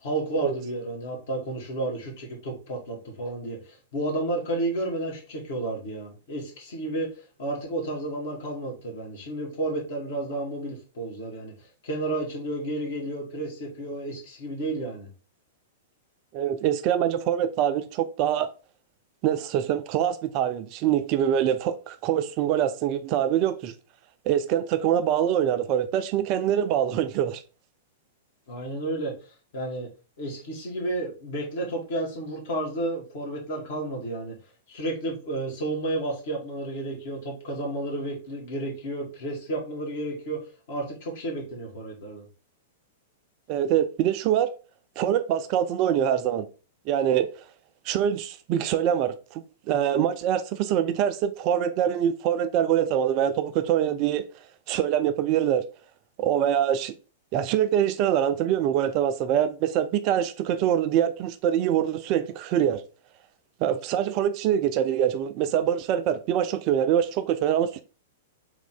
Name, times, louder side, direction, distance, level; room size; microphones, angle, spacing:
voice 1, 0.0-15.1 28.5-29.1 29.5-29.9 30.2-34.3 34.7-40.4 40.7-42.3, right 2 dB, 50° left, 1.8 m, -31 dB
voice 2, 16.3-18.5 19.2-23.7 24.3-27.4 43.5-44.5 45.0-46.5 46.9-47.3 47.9-54.2 54.7-55.6 56.2-56.9 57.3-62.8 63.6-67.8, right 10 dB, 40° right, 0.4 m, -24 dB
3.6 x 3.2 x 3.7 m
figure-of-eight pair, 100°, 0 cm